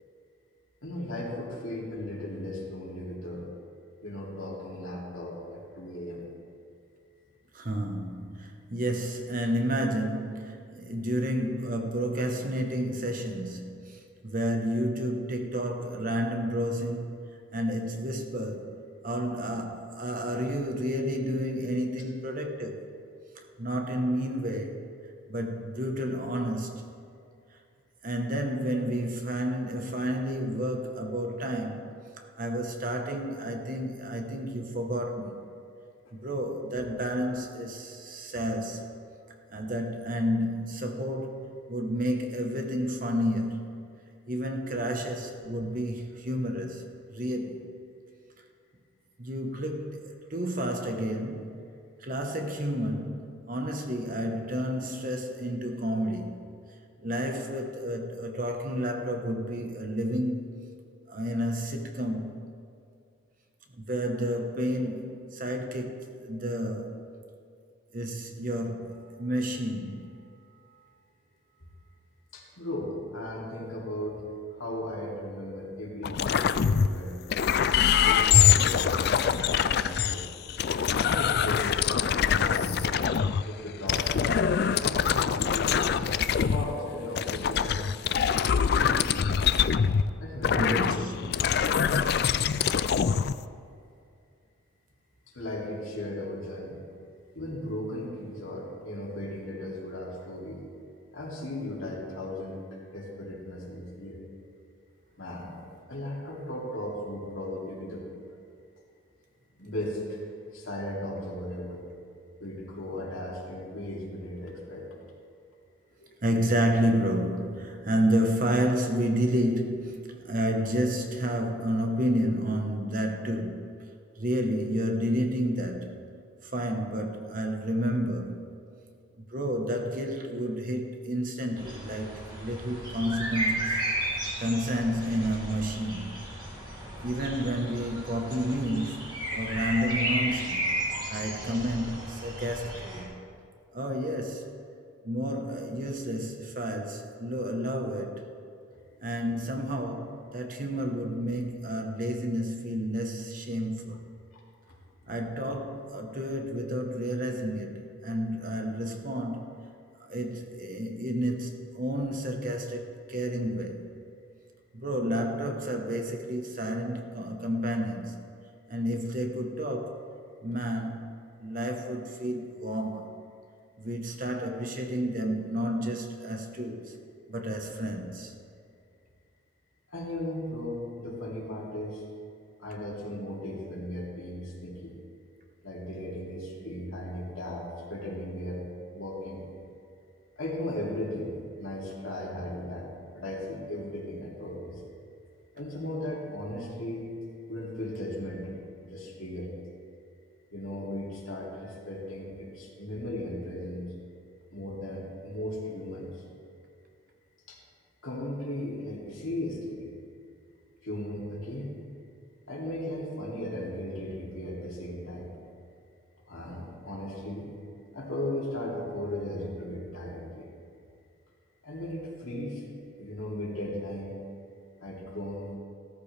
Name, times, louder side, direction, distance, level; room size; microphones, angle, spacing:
voice 1, 0.8-3.5 4.0-5.4 5.7-6.3 72.3-74.2 74.6-77.4 78.0-80.3 80.9-83.0 83.4-84.1 84.8-85.9 86.5-88.0 88.7-89.3 90.2-91.1 91.3-92.0 95.3-96.9 97.3-100.6 101.1-104.2 105.2-105.6 105.9-108.1 109.6-110.2 110.5-111.8 112.4-114.9 116.0-116.1 148.9-149.0 154.7-154.8 155.0-155.1 179.9-182.0 182.6-185.0 185.6-188.7 188.9-189.5 190.4-192.9 193.1-194.8 195.5-197.1 197.5-199.5 200.5-203.9 204.5-206.3 207.5-207.6 208.0-209.9 210.8-211.7 212.5-215.3 216.3-217.5 217.9-220.5 221.6-222.6 223.0-224.2 224.8-225.6, left 1 dB, 80° left, 2.9 m, -36 dB
voice 2, 7.5-17.1 17.5-18.7 19.0-22.9 23.6-24.8 25.3-26.9 28.0-31.9 32.4-35.4 36.2-38.9 39.5-43.8 44.3-46.8 47.1-47.7 49.2-51.6 52.0-56.4 57.0-60.7 61.1-62.4 63.8-67.0 67.9-70.2 90.6-91.1 116.2-123.7 124.2-126.0 126.4-128.6 129.2-133.8 134.4-136.1 137.0-140.8 141.1-143.1 143.7-144.5 145.0-148.3 149.0-154.0 155.1-159.6 160.1-163.9 164.7-168.2 168.7-170.0 170.4-171.1 171.4-173.2 173.8-177.0 177.3-178.3, equal, 40° right, 1.1 m, -30 dB
weirdest sounds, 76.0-77.0 77.3-83.4 83.9-86.8 87.2-93.3, left 7 dB, 50° left, 0.3 m, -24 dB
sound 1, 131.6-143.0, right 1 dB, 20° right, 2.3 m, -34 dB
15.0 x 13.5 x 3.4 m
head